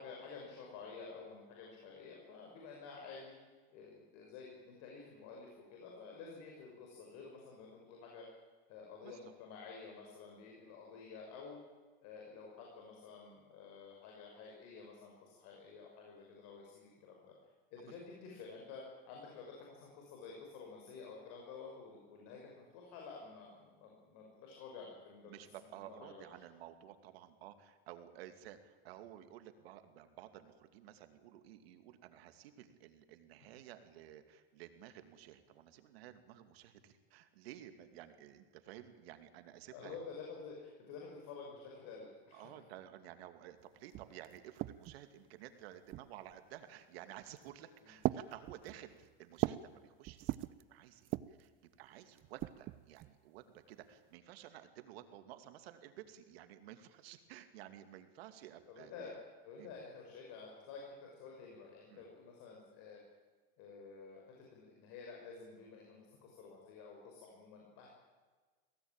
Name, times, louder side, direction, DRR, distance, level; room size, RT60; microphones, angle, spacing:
voice 1, 0.0-3.4 3.7-8.2 8.7-11.6 12.0-17.3 17.7-25.3 25.7-26.2 39.7-42.5 47.8-47.9 58.7-63.0 63.6-67.9, left 5 dB, 65° left, 0 dB, 6.2 m, -51 dB
voice 2, 25.3-40.0 42.3-51.5 51.8-59.2 59.6-59.7 61.9-62.0, right 12 dB, 90° right, 8 dB, 2.5 m, -53 dB
sound 1, 43.6-43.7 43.9-45.1 45.9-46.4 47.2-47.6 48.0-49.7 50.1-50.6 51.0-51.5 52.2-53.2, right 15 dB, 40° right, 0.7 m, -40 dB
23.0 x 18.0 x 9.0 m, 1.4 s
supercardioid pair, 130°, 30 cm